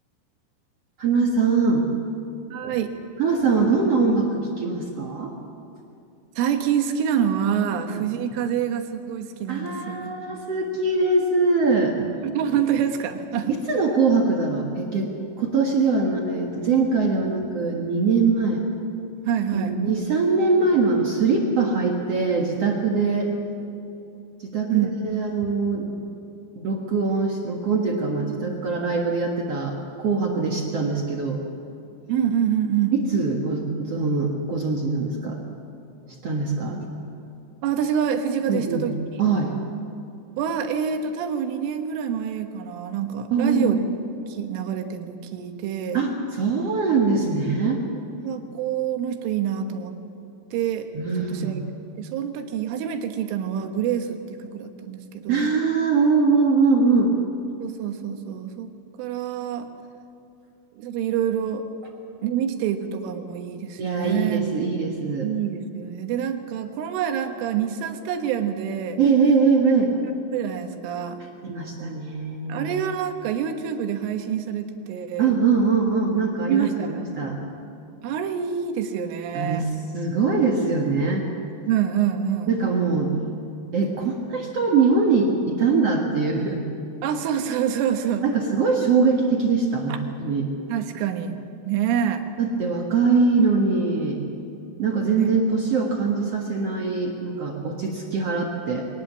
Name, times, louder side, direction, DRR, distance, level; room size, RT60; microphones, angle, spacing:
voice 1, 1.0-1.9 2.6-2.7 3.2-5.3 7.7-8.0 9.5-12.1 13.5-15.1 15.4-18.6 19.5-23.3 24.4-25.9 26.5-31.4 33.1-35.4 36.2-36.9 38.5-38.9 39.2-39.5 43.3-43.8 45.9-47.8 50.9-51.6 55.3-57.1 63.8-65.3 69.0-69.9 71.4-72.7 75.2-77.4 79.3-81.2 82.5-83.1 83.7-86.6 88.2-90.5 92.4-94.2 94.8-98.9, right 4 dB, 70° right, 0 dB, 1.5 m, -22 dB
voice 2, 2.5-2.9 6.4-10.4 12.2-13.5 19.3-19.8 24.7-25.0 32.1-32.9 36.1-36.2 37.6-39.2 40.4-43.8 44.3-46.0 48.2-50.0 50.5-50.9 51.3-51.6 52.0-55.5 57.6-58.7 59.0-59.7 60.7-61.6 62.2-64.5 65.2-69.0 70.3-71.2 72.5-75.4 76.5-77.1 78.0-79.7 81.7-82.6 87.0-88.2 89.9-90.0 90.7-91.4 91.7-92.3 95.2-95.3, right 9 dB, 90° right, 5 dB, 4.0 m, -26 dB
23.5 x 19.0 x 7.3 m, 2.7 s
omnidirectional pair, 5.5 m